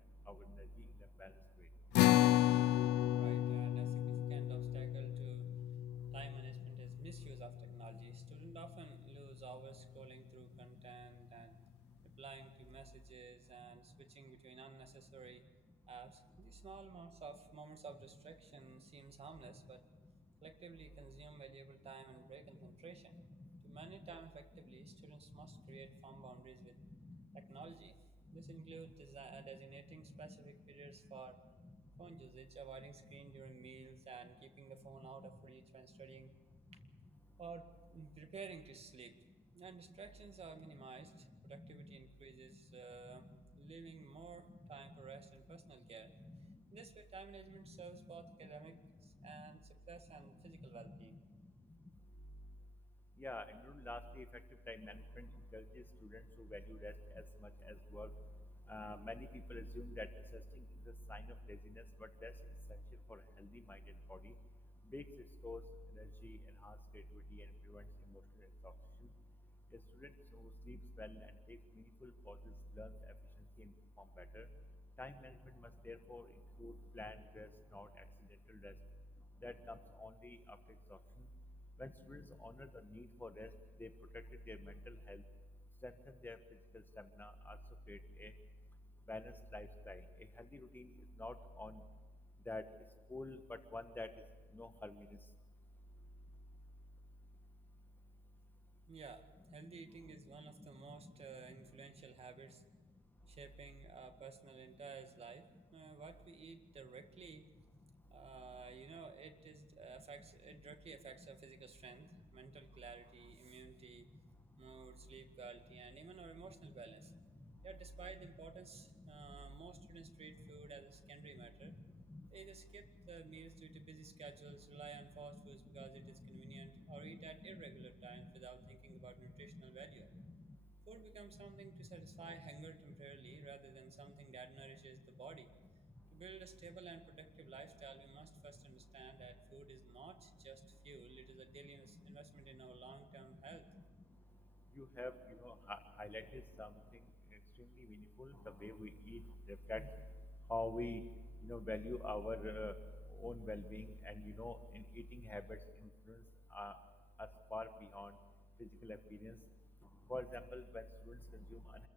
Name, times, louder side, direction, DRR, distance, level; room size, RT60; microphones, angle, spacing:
sound 1, 1.9-8.6, left 13 dB, 85° left, 0.7 m, -34 dB
voice 1, 2.5-5.5 6.1-11.6 12.2-15.4 15.9-19.9 20.4-23.2 23.6-26.8 27.3-28.0 28.3-31.4 32.0-36.3 37.4-39.2 39.5-46.1 46.4-51.2 98.9-102.6 103.3-107.4 108.1-114.1 114.6-117.1 117.6-121.7 122.3-130.1 130.9-135.5 136.1-143.7, right 5 dB, 35° right, 8 dB, 2.0 m, -54 dB
voice 2, 53.2-54.2 54.7-55.3 55.5-55.8 56.1-56.2 56.5-57.2 57.6-58.1 58.7-60.1 61.1-61.2 61.5-61.6 62.2-62.3 63.1-63.8 64.1-64.3 64.9-65.0 65.4-65.6 66.0-66.4 66.6-66.7 67.3-67.8 70.0-70.1 70.4-71.2 71.5-71.6 72.0-72.3 72.8-72.9 73.6-73.7 74.2-74.5 75.0-75.3 75.8-76.2 76.6-77.9 78.6-78.7 79.4-79.5 80.0-80.4 81.8-83.5 83.8-83.9 84.5-85.2 85.8-85.9 86.2-86.4 87.2-87.6 87.9-88.3 89.1-89.2 89.5-90.0 90.5-90.9 91.2-91.8 92.5-92.6 93.1-93.4 93.7-94.1 94.5-95.0 121.6-121.7 122.1-122.2 126.0-126.1 126.5-126.6 127.0-127.2 127.5-127.6 144.8-145.1 145.4-146.7 147.9-148.3 148.6-149.2 149.7-149.8 150.5-151.0 151.4-152.7 153.2-154.8 155.1-155.6 156.1-156.2 156.5-156.8 157.5-158.1 158.6-159.3 160.1-161.2 161.5-161.6, left 2 dB, 10° left, 8 dB, 1.5 m, -47 dB
26.0 x 14.5 x 8.6 m, 1.3 s
cardioid pair, 110°, 17 cm